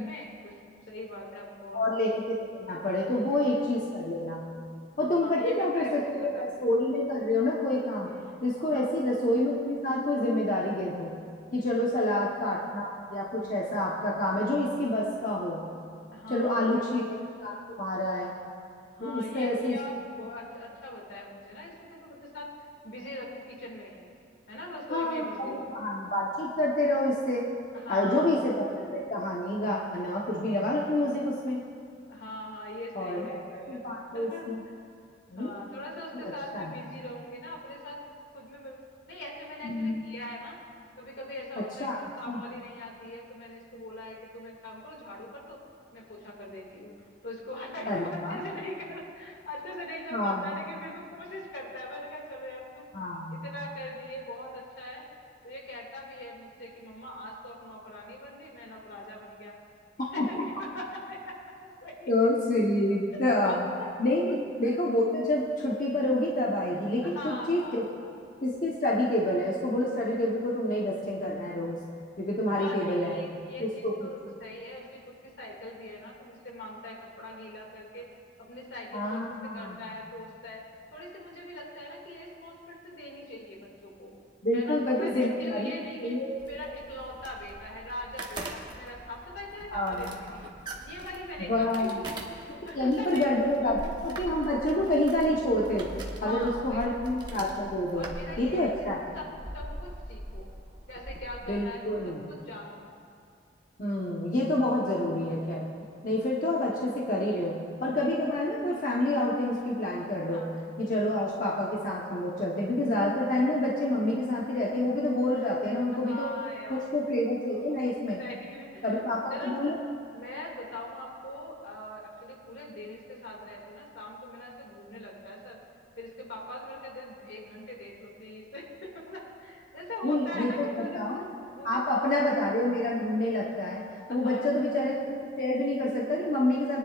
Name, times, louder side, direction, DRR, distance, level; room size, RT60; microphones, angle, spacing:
voice 1, 0.0-1.8 3.0-3.4 5.2-6.6 8.0-8.2 8.7-8.9 11.8-12.5 16.1-16.9 18.9-24.1 24.5-25.6 27.7-28.3 32.1-33.9 34.1-34.5 35.4-38.1 38.3-38.8 39.1-40.6 41.0-45.6 45.9-46.9 47.2-52.9 53.3-55.0 55.4-59.6 60.0-62.1 63.1-63.6 67.0-68.1 72.5-78.1 78.4-79.2 79.5-80.6 80.9-84.1 84.5-86.1 86.5-90.5 90.8-93.3 93.6-93.8 96.2-97.0 97.9-100.5 100.9-102.9 106.7-106.9 110.3-110.8 115.9-119.0 119.3-119.6 120.1-125.6 126.0-131.3 131.5-132.4 134.1-134.5, left 1 dB, 75° left, -1 dB, 2.3 m, -42 dB
voice 2, 1.7-4.4 5.0-6.2 6.6-8.1 8.4-11.1 11.5-15.6 16.3-18.3 19.0-19.8 24.9-27.5 27.9-31.6 32.9-33.4 33.7-34.6 35.3-35.6 36.5-36.7 39.6-40.0 41.8-42.0 42.3-42.4 47.9-48.4 50.1-50.5 52.9-53.5 60.0-60.4 62.1-63.6 64.0-67.8 68.4-71.8 72.2-73.2 73.6-74.1 78.9-79.8 84.4-85.7 86.0-86.3 89.7-90.3 91.4-92.0 92.7-95.9 96.2-98.1 98.4-99.0 101.5-102.2 103.8-105.7 106.0-107.5 107.8-110.5 110.8-116.3 116.7-118.2 118.8-119.8 130.0-131.2 131.6-133.8 134.1-136.8, left 1 dB, 50° left, -4 dB, 1.0 m, -28 dB
sound 1, 86.4-101.7, right 1 dB, 25° right, 1.1 m, -42 dB
22.5 x 10.0 x 2.4 m, 2.3 s
head